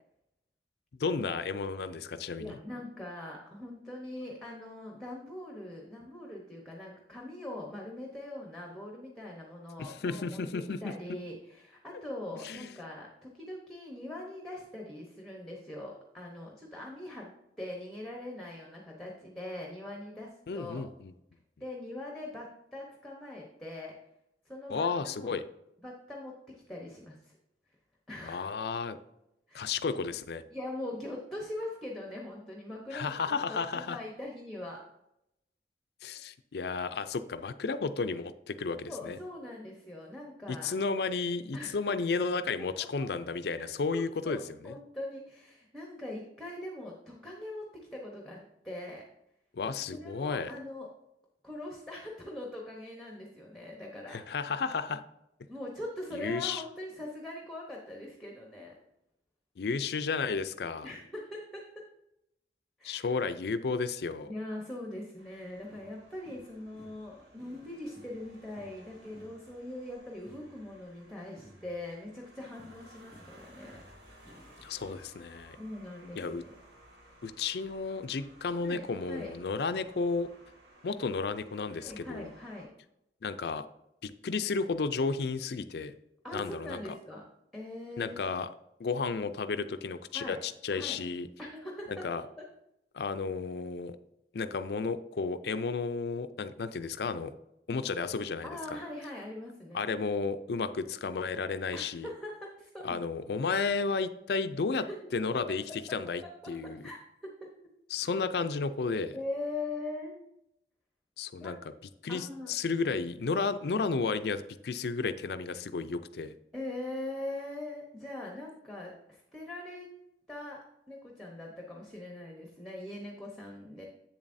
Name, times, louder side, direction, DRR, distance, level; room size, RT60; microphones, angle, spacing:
voice 1, 0.9-2.6 9.8-10.9 12.4-12.7 20.5-21.1 24.7-25.4 28.2-29.0 29.5-30.4 32.9-34.0 36.0-39.2 40.5-44.8 49.5-50.5 54.1-55.0 56.1-56.6 59.6-60.9 62.8-64.3 74.6-75.6 76.2-76.4 77.2-80.3 80.8-82.3 83.2-83.7 84.0-85.9 86.3-87.0 88.0-88.5 88.8-91.3 91.9-92.2 92.9-94.0 94.3-97.3 97.7-98.6 99.7-102.1 102.8-104.8 105.1-106.9 107.9-109.1 111.2-111.6 112.0-116.3, left 4 dB, 65° left, 12 dB, 0.4 m, -33 dB
voice 2, 2.4-10.4 10.8-17.3 17.6-20.8 21.6-23.9 24.5-25.3 25.8-27.3 28.1-28.4 29.5-29.7 30.5-34.8 38.9-40.7 41.5-41.8 43.0-43.1 43.6-48.4 48.6-49.0 49.9-50.9 51.4-54.2 55.5-58.8 60.8-61.8 62.8-63.1 64.2-73.8 75.6-76.5 78.6-79.3 81.7-82.7 86.2-87.2 87.5-88.2 90.1-90.4 90.7-91.0 91.4-92.1 92.4-92.5 98.4-99.9 101.7-103.0 106.4-107.5 109.1-110.2 111.4-111.5 112.1-112.5 116.5-119.9 120.3-120.6 120.9-123.9, left 1 dB, ahead, -1 dB, 0.9 m, -42 dB
sound 1, 65.2-75.0, equal, 15° right, 2.5 m, -58 dB
sound 2, 65.2-82.7, right 1 dB, 80° right, 1.8 m, -58 dB
8.1 x 7.1 x 2.6 m, 0.85 s
head